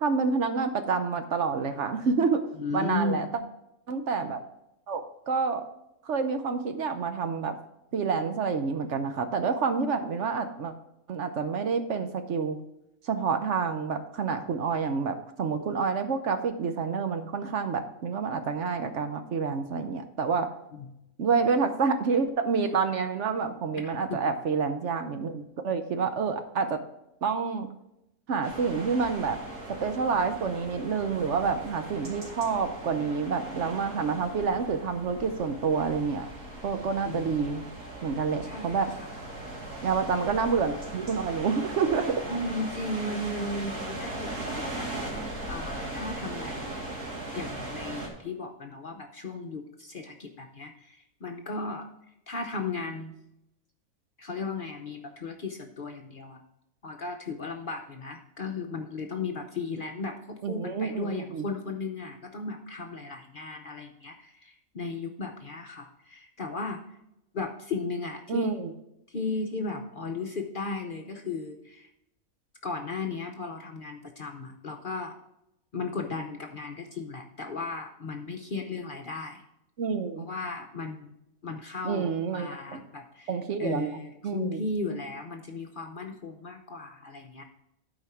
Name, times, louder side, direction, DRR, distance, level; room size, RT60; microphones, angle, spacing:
voice 1, 0.0-2.4 2.7-3.3 3.9-4.4 4.9-5.7 6.0-7.6 7.9-10.7 11.1-12.6 13.0-20.5 21.2-26.8 27.2-27.7 28.3-29.4 29.7-36.3 36.6-37.7 38.0-38.9 39.8-42.2 60.4-61.5 68.3-68.7 79.8-80.3 81.8-82.8 83.3-83.9 84.2-84.6, right 5 dB, 60° right, 8 dB, 1.0 m, -28 dB
voice 2, 2.6-3.3 20.8-21.0 24.1-24.3 37.1-37.4 38.4-39.1 42.3-46.8 47.3-51.9 52.3-53.1 54.2-56.4 56.8-66.8 67.3-68.5 69.1-71.9 72.6-75.2 75.7-79.4 80.2-81.1 81.4-83.3 83.6-87.4, left 3 dB, 45° left, 3 dB, 0.8 m, -36 dB
sound 1, 28.4-48.1, right 2 dB, 85° right, 2.8 m, -38 dB
12.0 x 4.8 x 4.4 m, 0.85 s
omnidirectional pair, 1.5 m